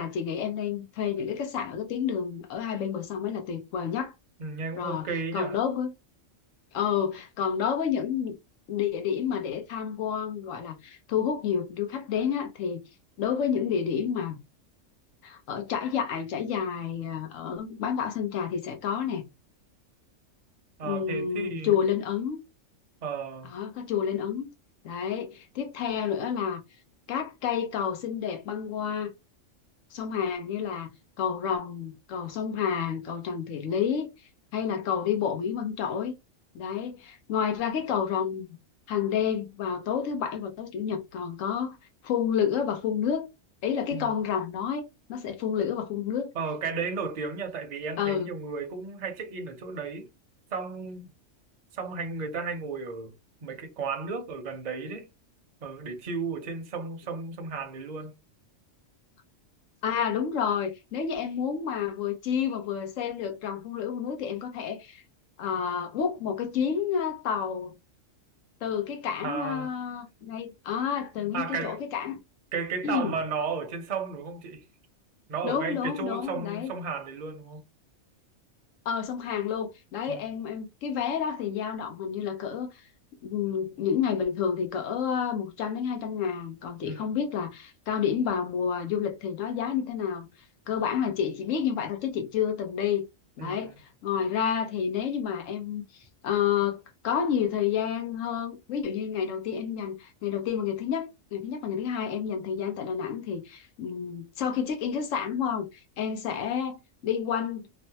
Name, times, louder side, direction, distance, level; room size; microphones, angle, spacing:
voice 1, 0.0-4.1 4.8-5.1 5.3-5.9 6.7-8.3 8.7-12.8 13.2-14.4 15.2-19.2 20.8-22.4 23.5-24.5 24.8-26.6 27.1-29.1 29.9-30.9 31.2-34.1 34.5-36.1 36.5-38.6 38.9-41.8 42.0-43.3 43.6-46.3 48.0-48.3 59.8-65.0 65.4-67.7 68.6-72.2 72.8-73.2 75.4-76.7 78.9-82.8 83.2-90.3 90.7-93.0 93.4-93.7 94.0-96.8 97.0-107.6, left 7 dB, 85° left, 1.1 m, -29 dB
voice 2, 4.4-5.6 20.8-21.8 23.0-23.5 43.9-44.1 46.3-50.1 50.5-51.1 51.7-53.1 53.4-55.1 55.6-58.1 69.2-69.7 71.3-71.8 72.5-74.6 75.3-77.6 80.1-80.3 86.8-87.1 93.4-93.7, right 4 dB, 45° right, 0.7 m, -34 dB
3.1 x 2.0 x 2.7 m
omnidirectional pair, 1.3 m